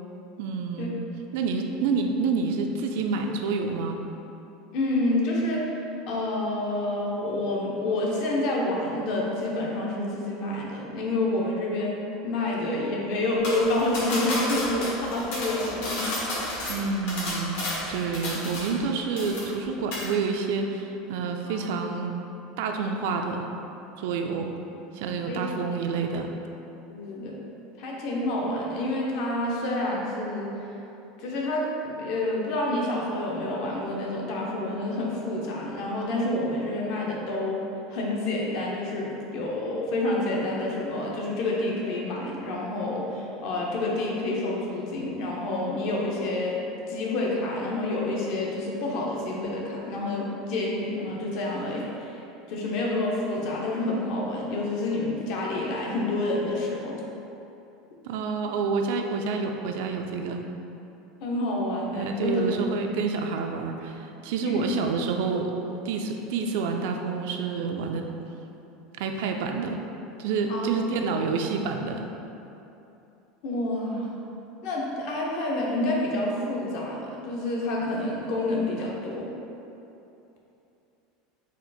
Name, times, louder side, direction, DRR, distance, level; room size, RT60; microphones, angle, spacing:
voice 1, 0.4-0.9 1.3-4.0 16.7-17.6 17.9-22.1 22.6-23.5 24.0-24.5 24.9-26.3 58.1-60.4 61.9-68.1 69.0-69.8 70.2-72.0, right 4 dB, 60° right, 4 dB, 0.3 m, -28 dB
voice 2, 4.7-16.1 21.5-21.6 25.3-25.4 26.9-27.4 27.8-30.6 31.2-37.6 37.9-46.6 46.9-52.2 52.5-57.0 61.2-62.4 64.4-64.8 70.5-70.7 73.4-74.1 74.6-79.3, left 2 dB, 45° left, -3 dB, 0.7 m, -28 dB
sound 1, 13.4-18.9 19.2-19.6 19.9-20.1, left 1 dB, 65° left, 1.3 m, -31 dB
4.3 x 2.4 x 3.9 m, 2.9 s
supercardioid pair, 175°, 0 cm